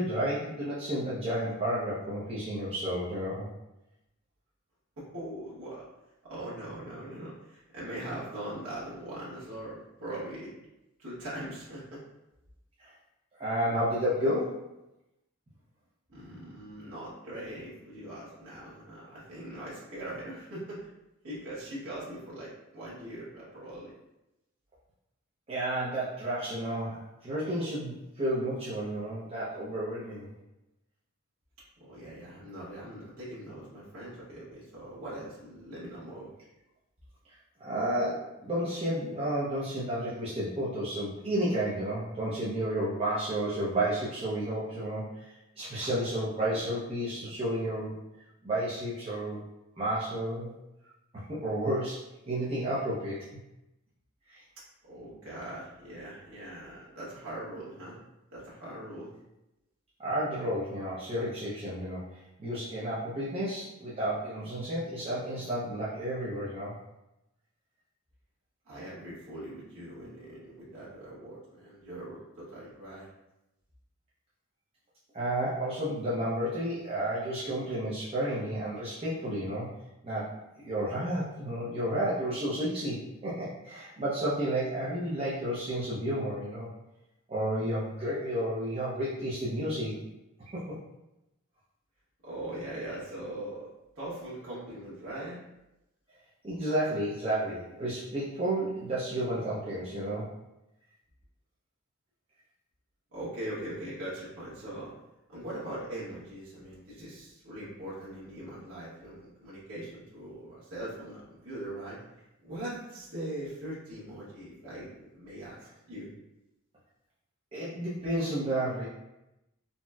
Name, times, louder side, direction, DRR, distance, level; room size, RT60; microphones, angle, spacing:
voice 1, 0.0-3.5 12.8-12.9 13.4-14.7 25.5-30.3 37.6-48.0 48.4-49.4 49.8-50.5 51.1-53.2 54.3-54.4 60.0-66.7 75.1-79.7 80.0-86.7 87.3-90.0 90.5-90.8 96.4-100.3 117.5-118.9, right 1 dB, 25° right, -9 dB, 0.5 m, -31 dB
voice 2, 5.0-5.9 6.3-10.5 11.0-12.0 16.1-20.9 21.2-23.9 31.8-36.3 54.8-58.0 58.3-59.1 68.7-73.1 92.2-93.7 94.0-95.4 103.1-104.9 105.3-112.0 112.4-115.6 115.9-116.1, right 1 dB, 70° right, -9 dB, 1.1 m, -41 dB
4.1 x 2.1 x 2.2 m, 0.92 s
head